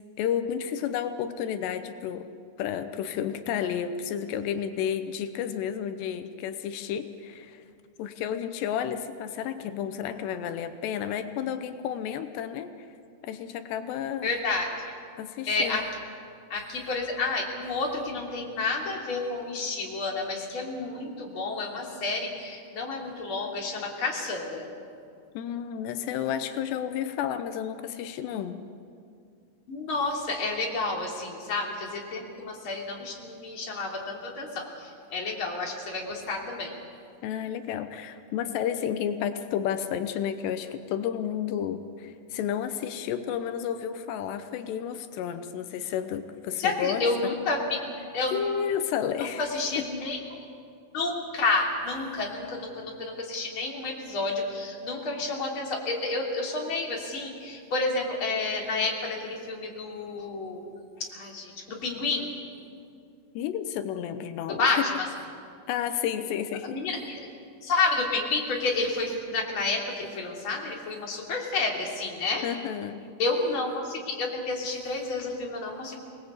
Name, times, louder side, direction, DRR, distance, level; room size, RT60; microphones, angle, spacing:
voice 1, 0.2-2.3 2.6-7.6 8.0-12.7 13.2-14.3 15.2-15.8 25.3-28.6 37.2-47.3 48.3-49.4 49.8-49.9 63.3-64.8 65.7-66.8 72.4-73.1, left 9 dB, 85° left, 9 dB, 3.1 m, -31 dB
voice 2, 14.2-14.7 15.5-15.9 16.5-24.7 29.7-36.7 46.6-47.8 48.1-48.4 49.4-50.2 50.9-60.7 61.0-62.3 64.5-65.1 66.7-67.3 67.6-72.4 73.2-76.0, left 3 dB, 35° left, -1 dB, 3.5 m, -30 dB
27.0 x 19.5 x 8.2 m, 2.4 s
omnidirectional pair, 4.8 m